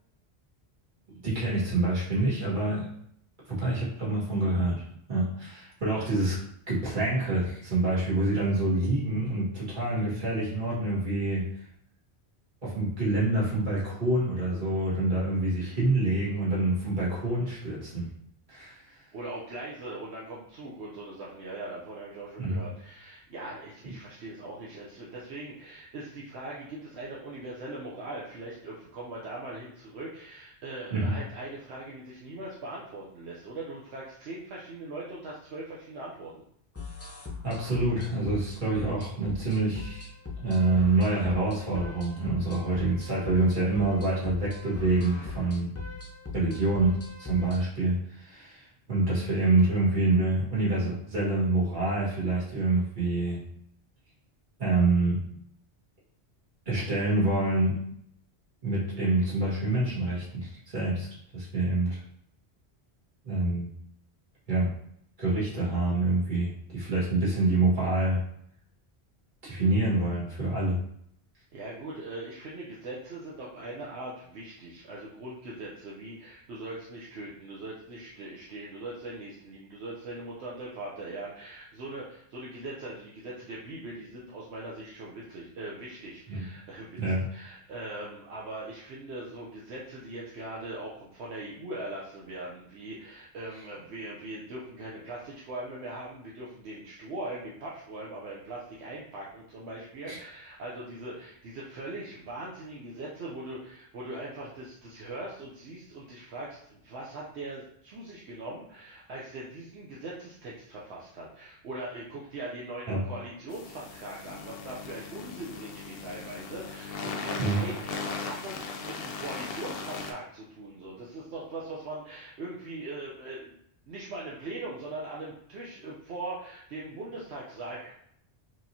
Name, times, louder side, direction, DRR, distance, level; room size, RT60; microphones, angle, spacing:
voice 1, 1.2-2.9 3.5-6.4 6.7-11.4 12.6-18.1 18.5-18.8 22.4-22.6 30.9-31.1 37.4-40.1 40.4-45.7 46.3-53.4 54.6-55.2 56.6-57.8 58.6-61.1 61.3-62.0 63.2-63.7 64.5-64.7 65.2-68.2 69.4-70.8 86.3-86.4 87.0-87.2 100.0-100.2 112.9-113.0 117.4-117.6, right 2 dB, 45° right, -8 dB, 1.8 m, -26 dB
voice 2, 19.1-36.3 71.5-123.5 123.9-127.9, right 2 dB, 75° right, -5 dB, 1.0 m, -40 dB
sound 1, 36.8-47.6, left 4 dB, 20° left, 0.5 m, -40 dB
sound 2, 113.5-120.1, left 4 dB, 65° left, 0.8 m, -38 dB
4.7 x 3.0 x 2.7 m, 0.70 s
omnidirectional pair, 1.1 m